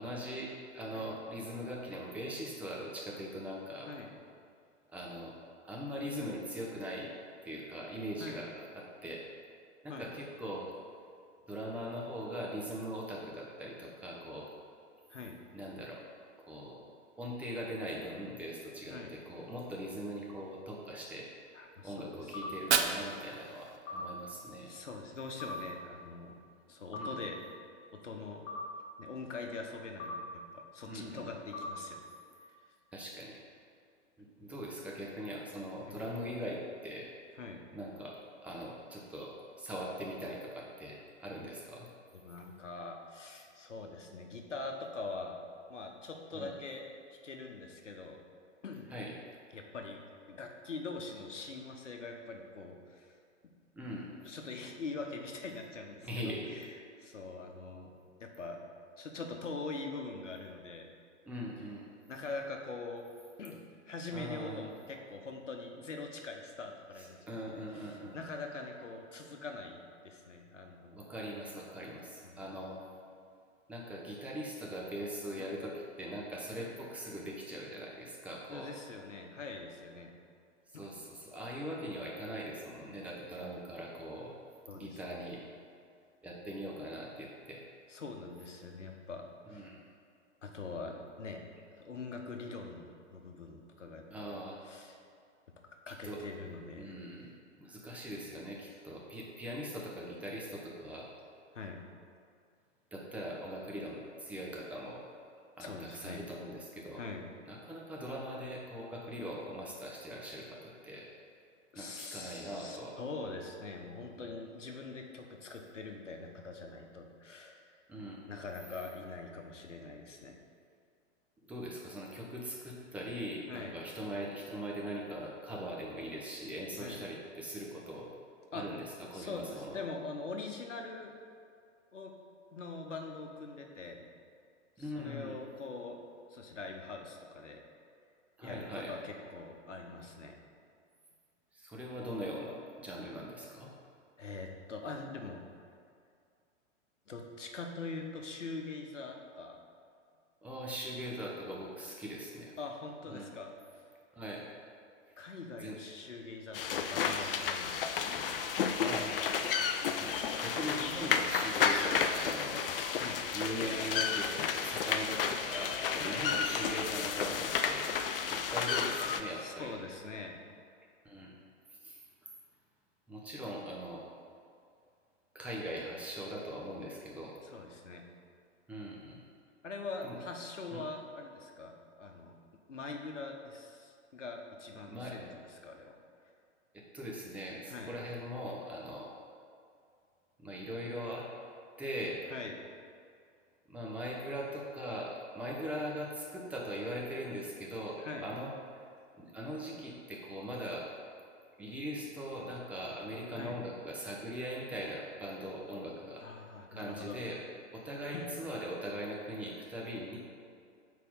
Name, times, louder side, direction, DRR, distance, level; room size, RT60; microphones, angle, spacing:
voice 1, 0.0-3.9 4.9-5.3 5.6-7.1 7.4-9.2 9.8-10.7 11.5-14.5 15.5-16.0 16.4-16.9 17.2-21.3 21.8-24.7 26.9-27.2 30.8-31.3 32.9-33.4 34.2-37.1 37.7-38.2 38.4-41.9 46.3-46.6 48.9-49.1 53.8-54.2 56.0-56.7 61.2-61.9 64.1-64.7 67.0-68.2 70.9-72.8 73.7-78.7 80.7-84.3 84.7-85.4 86.2-87.6 89.5-89.8 94.1-94.6 95.9-96.2 96.8-97.3 97.6-101.1 102.9-105.1 105.6-107.0 107.5-111.1 111.8-113.0 114.2-114.3 117.9-118.2 121.4-128.1 128.5-129.8 134.8-135.4 138.4-138.9 141.5-143.7 150.4-152.5 153.1-153.3 154.2-154.4 155.6-155.8 158.8-159.7 160.0-162.7 163.3-167.9 168.3-169.8 171.0-171.3 171.8-172.0 173.1-174.0 175.3-177.4 178.7-179.2 180.0-180.2 180.7-180.8 184.9-185.2 186.7-189.1 190.4-191.3 191.8-192.2 193.7-198.5 199.2-200.9 201.6-206.2 206.7-207.4 207.7-210.2, equal, 5° right, -3 dB, 0.5 m, -41 dB
voice 2, 21.5-22.5 24.6-26.4 26.7-27.4 27.9-28.4 29.0-32.0 35.9-36.0 37.4-37.6 42.1-45.4 45.7-46.8 47.1-48.2 48.6-48.9 49.5-50.0 50.3-53.2 54.2-56.7 57.0-57.9 58.2-58.6 59.0-60.9 62.1-63.0 63.4-67.2 67.5-71.0 72.2-72.6 75.4-75.5 76.6-76.7 78.5-80.1 80.7-80.9 84.7-85.4 87.9-89.8 90.4-91.4 91.8-94.3 94.6-95.0 95.9-97.0 101.5-101.8 105.6-106.2 106.9-107.2 111.7-117.8 118.3-120.4 123.5-123.8 126.8-127.0 128.5-128.7 129.1-131.1 131.9-132.1 132.5-134.1 134.9-136.0 136.3-137.6 138.4-140.4 144.2-145.4 147.1-149.6 152.6-153.8 155.2-158.3 158.9-159.6 163.0-163.2 166.0-166.3 169.3-170.4 177.4-178.1 179.6-182.4 182.7-186.0 187.7-187.9 192.3-192.5 198.0-198.3 203.3-203.6 206.2-207.2 208.1-208.3, left 3 dB, 75° left, 3 dB, 0.9 m, -43 dB
sound 1, 22.3-22.5 23.9-24.1 25.4-25.6 26.9-27.1 28.5-28.7 30.0-30.2 31.5-31.7, left 3 dB, 25° left, 0.9 m, -39 dB
Fire, 22.4-24.4, right 6 dB, 65° right, 0.6 m, -34 dB
sound 2, 156.5-169.2, left 7 dB, 50° left, 0.4 m, -32 dB
4.6 x 4.2 x 5.5 m, 2.3 s
figure-of-eight pair, 105°, 37 cm